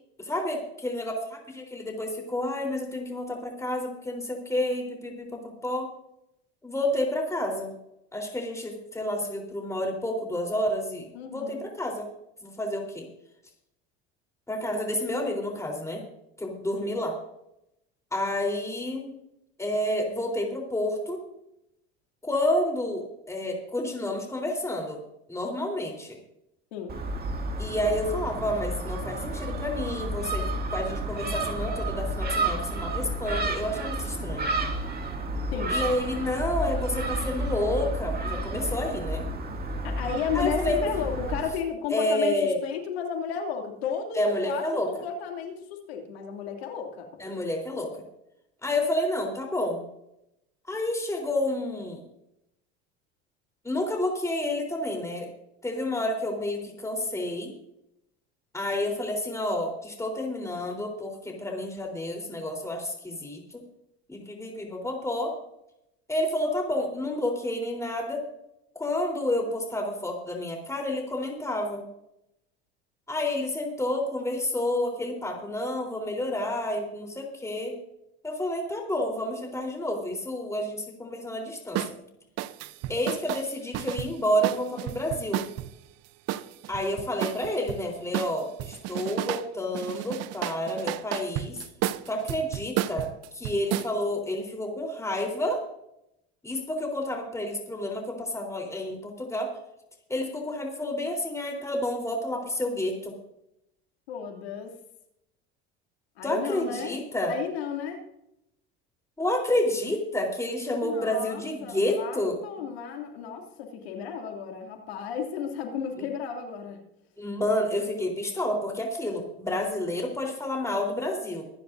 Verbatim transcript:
Sabe aquele negócio rapidinho que ele depois ficou, ai, mas eu tenho que voltar pra casa porque não sei o quê, e pipipipopopó. Voltei pra casa. Acho que a gente, sei lá, se viu por uma hora e pouco, duas horas, e voltei Uhum. pra casa. Vou fazer o quê? Pra casa desse meu amigo, no caso, né? Que eu dormi lá. Aí, é, voltei pro Porto. Quando, é, continuamos conversando, normalmente. Sim. E aí eu falava, "Ó, mas não faz sentido pra mim, você, a gente conversar a semana toda da final de semana, você mal responde. Eu achava isso estranho. E Sim. aí ele, não, é você tá sendo louca. Já começou aí, né? Aí a Aí eu mulher sempre é falei, louca. O cara tem comportamento é, suspeito, mas a mulher é louca. Todos é a mulher que é fazem louca. comportamento suspeito, mas a mulher que é louca. É a mulher que é louca. Aí eu falei, não, tá bom. Aí chegou um. Nunca bloqueei ele também, né? Teve uma hora que eu meio que cansei. Aí eu falei assim, ó, estou terminando, porque pra mim já deu esse negócio, eu acho esquisito. E pipipipopopó. Ele falou, tá bom, não bloqueei nem nada. Quando eu postava foto da minha cara, ele comentava. Aí ele sentou, conversou, aquele papo, não, vou melhorar, e não sei o quê. Eu falei, tá bom, vamos tentar de novo. Isso a gente se conversando à distância. Eis que eu decidi que eu ia embora e voltar pro Brasil. Aí eu falei pra ele, né? Falei, ó, estou voltando para meu país. Tu acredita que ele falou, ele ficou com raiva? Isso porque eu contava pra ele esse problema que eu passava aí em Portugal. Ele ficou com raiva e falou bem assim, ai, tá bom, volta lá pro seu gueto. Foda-se. Tu Aí não, né? acredita? Aí não, né? Tu acredita que ele chamou o Brasil de Nossa, vá gueto? tomar. no- Nossa, fiquei brava agora. Rapaz, você não sabe como eu fiquei brava agora. Mano, eu fiquei pistola, porque aquilo, brasileiro pode falar mal do Brasil.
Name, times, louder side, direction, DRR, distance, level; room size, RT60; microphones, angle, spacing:
voice 1, 0.2-5.9 6.6-7.7 8.1-12.1 12.4-13.1 14.5-16.0 16.4-17.1 18.1-19.1 19.6-21.2 22.2-25.0 25.3-26.2 27.6-30.5 30.7-34.5 35.7-39.3 40.3-40.8 41.9-42.6 44.2-44.9 47.2-47.9 48.6-49.8 50.7-52.0 53.6-55.3 55.6-57.5 58.5-63.6 64.1-65.3 66.1-68.2 68.8-71.9 73.1-77.8 78.2-81.8 82.9-85.4 86.7-91.6 92.1-93.1 93.3-95.6 96.4-99.5 100.1-103.1 106.2-107.3 109.2-112.4 117.2-121.4, left 1 dB, 10° left, 1 dB, 3.8 m, -29 dB
voice 2, 11.1-11.6 16.8-17.0 26.7-26.9 35.5-35.8 39.8-47.1 104.1-104.7 106.2-107.0 107.3-108.0 110.8-116.8, left 7 dB, 85° left, 3 dB, 2.8 m, -33 dB
Gull seagull, 26.9-41.5, right 1 dB, 30° right, 2.3 m, -31 dB
sound 1, 81.8-82.0 82.4-85.7 86.3-87.8 88.1-89.5 89.7-93.9, right 13 dB, 55° right, 0.8 m, -32 dB
24.5 x 10.5 x 2.7 m, 0.81 s
hypercardioid pair, 80°, 31 cm